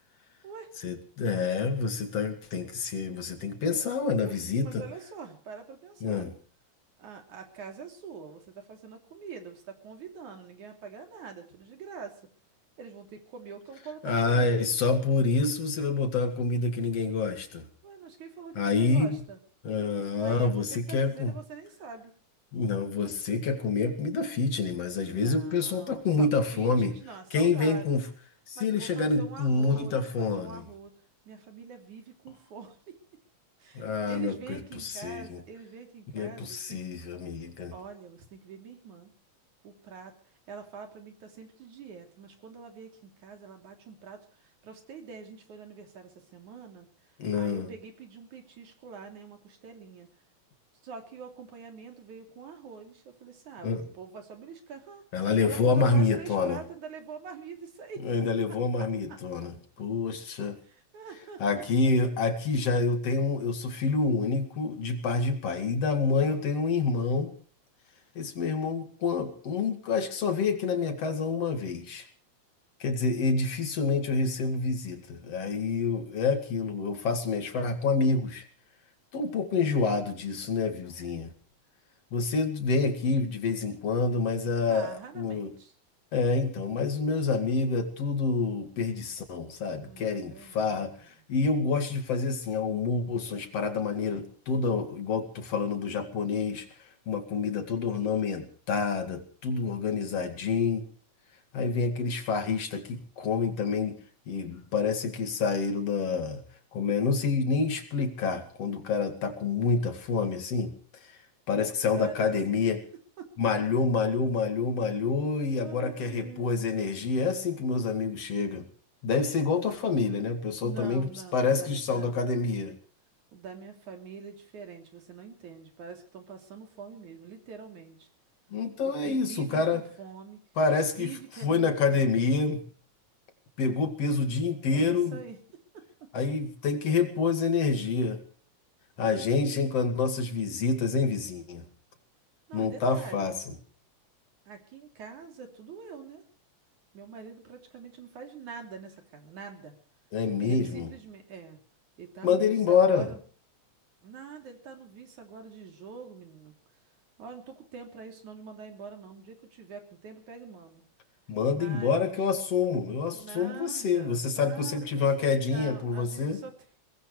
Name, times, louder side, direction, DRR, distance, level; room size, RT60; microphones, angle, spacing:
voice 1, 0.8-4.8 6.0-6.3 14.0-17.7 18.6-19.2 19.6-20.7 20.9-21.3 22.5-26.9 27.3-28.1 28.5-30.6 33.7-35.4 36.1-37.7 47.2-47.7 53.6-53.8 55.1-56.6 58.0-60.6 61.4-67.3 68.2-72.1 72.8-78.4 79.1-81.3 82.1-85.5 86.1-100.9 101.5-104.0 104.3-106.4 106.7-110.7 111.0-111.2 111.5-112.8 113.4-118.7 119.0-122.8 128.5-129.8 130.6-131.1 131.4-132.6 133.6-135.2 136.1-138.2 139.0-141.7 142.5-143.5 150.1-150.9 152.2-153.1 161.3-166.4, left 4 dB, 55° left, 7 dB, 3.1 m, -27 dB
voice 2, 4.2-6.3 7.0-12.2 12.8-14.7 17.8-19.4 20.2-22.1 25.1-26.3 26.5-28.0 28.6-30.9 31.3-33.0 33.6-36.9 37.7-39.1 39.6-50.1 50.8-55.0 55.4-58.1 58.5-59.2 60.6-61.4 66.2-66.5 75.3-75.7 84.6-85.7 89.7-91.2 112.0-112.8 113.2-113.3 115.6-116.5 120.6-122.2 123.3-128.1 128.8-130.4 130.8-132.0 134.7-135.4 135.7-135.8 142.5-143.3 144.5-146.2 146.9-149.7 150.4-151.6 152.0-153.2 154.0-156.5 157.2-160.8 161.5-162.3 163.1-166.5, right 6 dB, 85° right, 4 dB, 4.6 m, -45 dB
23.0 x 19.0 x 3.3 m, 0.43 s
omnidirectional pair, 3.3 m